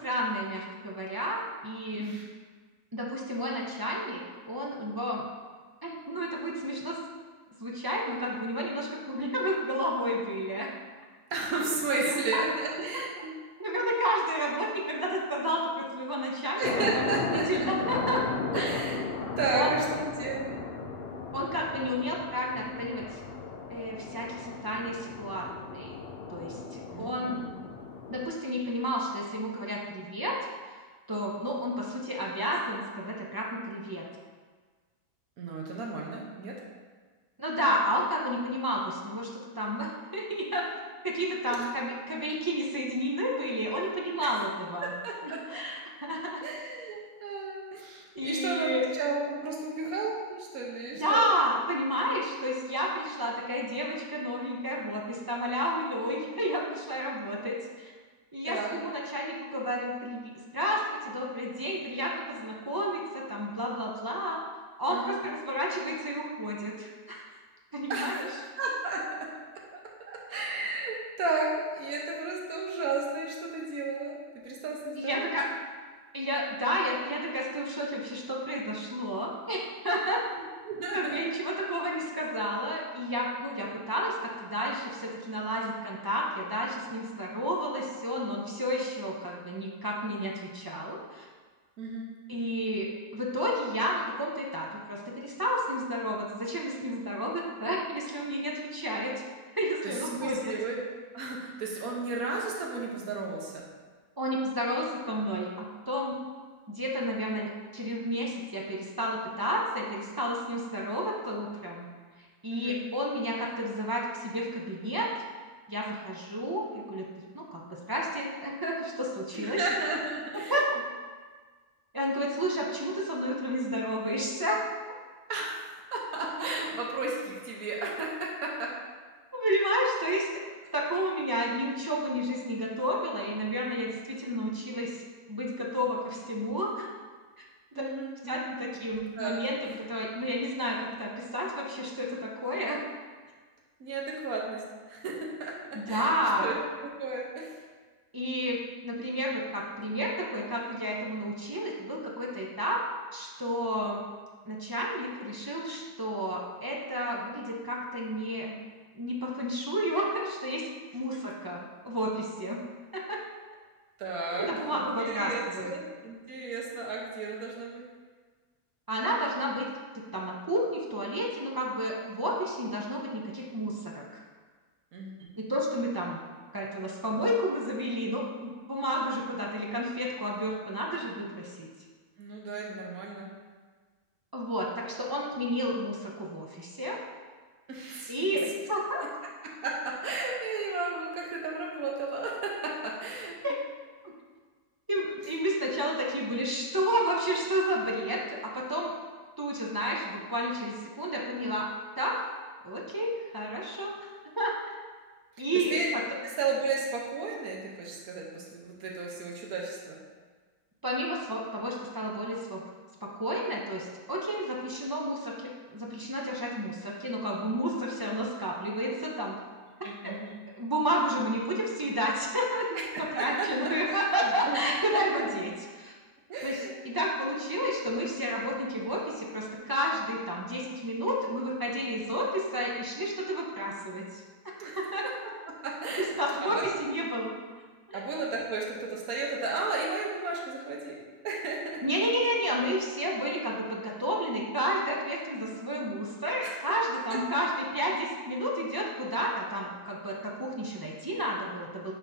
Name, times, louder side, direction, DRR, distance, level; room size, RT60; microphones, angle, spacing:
voice 1, 0.0-2.1 2.9-4.2 4.5-5.3 5.8-7.0 7.6-10.7 11.9-12.4 13.6-18.2 18.5-18.7 19.5-19.9 21.3-23.2 23.7-26.0 26.3-27.4 28.1-30.4 30.7-30.8 31.1-34.1 37.4-40.6 41.0-44.9 45.2-46.4 48.1-48.8 51.0-57.9 58.3-64.4 64.8-67.3 67.7-68.3 75.0-75.5 76.1-80.2 80.9-91.3 92.3-99.2 99.5-100.5 104.2-106.2 106.7-111.9 112.4-115.1 115.7-117.0 117.3-119.6 120.5-120.6 121.9-124.6 129.3-130.4 130.7-135.0 135.3-136.9 137.4-137.5 137.7-137.8 138.2-142.8 145.7-146.5 148.1-152.8 153.1-154.0 154.5-158.6 158.9-160.6 160.9-162.6 162.9-163.2 164.3-165.7 168.9-169.7 170.1-174.0 175.4-176.2 176.5-181.7 184.3-187.0 188.1-189.0 193.4-193.5 194.9-198.9 199.4-202.2 202.6-203.9 204.4-204.7 205.4-205.7 210.8-212.6 213.2-219.4 219.8-220.1 220.6-222.7 223.0-225.9 226.4-234.2 234.8-235.0 236.0-237.3 237.9-238.0 241.8-251.9, equal, 25° right, -3 dB, 0.5 m, -31 dB
voice 2, 11.3-13.3 16.6-17.7 18.5-19.0 19.4-20.5 26.9-27.5 35.4-36.5 41.5-41.6 44.2-44.3 45.0-45.4 46.4-48.7 48.9-51.3 58.4-58.8 64.9-65.2 67.9-69.0 69.7-69.8 70.0-71.5 71.7-74.2 74.4-75.3 80.6-81.2 91.8-92.1 99.8-100.8 101.1-103.6 112.5-112.8 119.3-120.6 125.3-128.7 137.7-138.5 139.0-139.4 143.8-144.6 144.9-145.1 145.4-145.5 145.9-146.1 146.4-147.6 161.1-161.3 164.0-167.8 174.9-175.3 182.2-183.3 187.7-188.1 189.6-192.7 193.0-193.4 205.5-205.9 206.2-210.0 219.8-220.4 223.1-224.6 224.9-225.2 226.3-226.7 234.6-234.8 235.6-236.7 237.9-241.0 241.2-241.8 246.4-246.6, right 3 dB, 75° right, -2 dB, 1.4 m, -33 dB
sound 1, 16.6-28.3, left 4 dB, 80° left, 0.5 m, -36 dB
10.0 x 4.2 x 2.7 m, 1.4 s
omnidirectional pair, 1.6 m